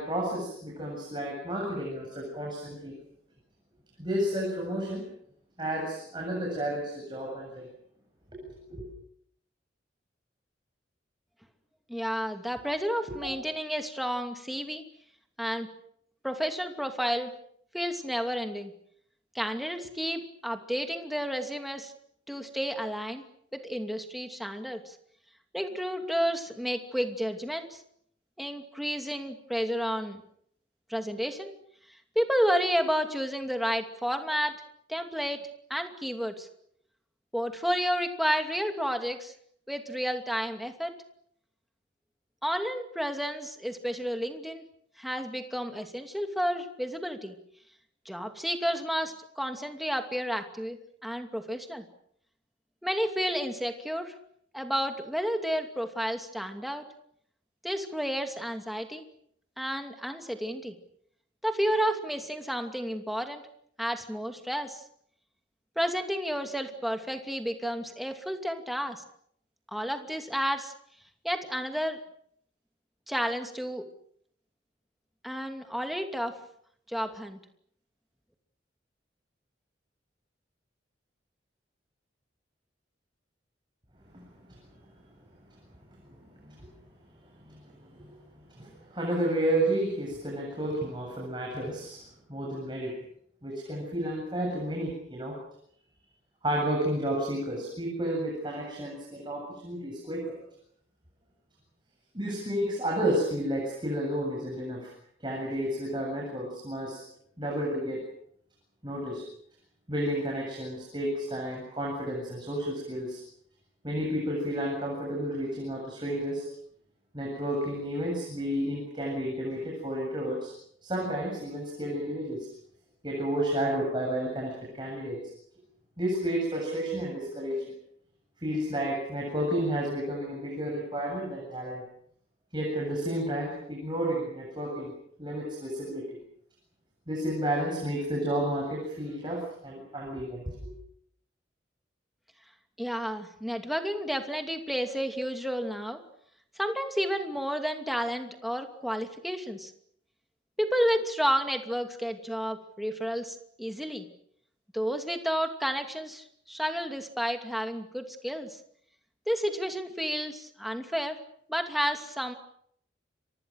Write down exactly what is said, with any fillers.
process becomes like marketing yourself constantly. This self promotion adds another challenge to job hunting. Yeah, the pressure of maintaining a strong C V and professional profile feels never ending. Candidates keep updating their resumes to stay aligned with industry standards. Recruiters make quick judgments, increasing pressure on presentation. People worry about choosing the right format, template, and keywords. Portfolio require real projects with real time effort. Online presence, especially LinkedIn, has become essential for visibility. Job seekers must constantly appear active and professional. Many feel insecure about whether their profiles stand out. This creates anxiety and uncertainty. The fear of missing something important adds more stress. Presenting yourself perfectly becomes a full time task. All of this adds yet another challenge to an already tough job hunt. Another reality is the networking often matters more than merit, which can feel unfair to many, you know, hardworking job seekers. People with connections get opportunities quicker. This makes others feel like skill alone isn't enough. Candidates without networks must double to get noticed. Building connections takes time, confidence, and social skills. Many people feel uncomfortable reaching out to strangers. Networking events be, can be intimidated for introverts. Sometimes even skilled individuals get overshadowed by well connected candidates. This creates frustration and discouragement. Feels like networking has become a bigger requirement than talent. Yet at the same time, ignoring networking limits visibility. This imbalance makes the job market feel tough and uneven. Yeah, networking definitely plays a huge role now, sometimes even more than talent or qualifications. People with strong networks get job referrals easily. Those without connections struggle despite having good skills. This situation feels unfair but has some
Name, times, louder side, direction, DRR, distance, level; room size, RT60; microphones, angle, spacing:
voice 1, 0.0-2.9 4.0-5.0 5.6-7.7 8.3-8.8 13.2-13.3 84.1-84.5 86.0-86.7 87.5-88.1 88.6-92.0 92.3-92.9 93.4-95.4 96.4-100.4 102.1-104.9 105.2-107.0 107.4-108.0 108.8-109.2 109.9-113.2 113.8-116.4 117.1-120.5 120.8-122.5 123.0-125.2 126.0-127.6 128.4-131.8 132.5-134.9 135.2-136.0 137.1-140.7, right 1 dB, 25° right, -1 dB, 7.9 m, -31 dB
voice 2, 11.9-14.8 15.4-15.7 16.2-17.3 17.7-18.7 19.3-21.9 22.3-23.2 23.5-25.0 25.5-27.8 28.4-30.2 30.9-31.5 31.9-34.6 34.9-35.4 35.7-36.5 37.3-39.3 39.7-41.0 42.4-44.6 45.0-47.3 48.1-51.8 52.8-54.1 54.5-56.8 57.6-59.0 59.6-60.7 61.4-63.4 63.8-64.8 65.8-69.0 69.7-70.7 71.2-72.0 73.1-73.9 75.2-76.3 76.9-77.4 142.8-146.0 146.6-149.7 150.6-154.1 154.7-158.6 159.3-161.2 161.5-162.3, equal, ahead, 5 dB, 2.6 m, -31 dB
30.0 x 25.0 x 6.6 m, 0.67 s
head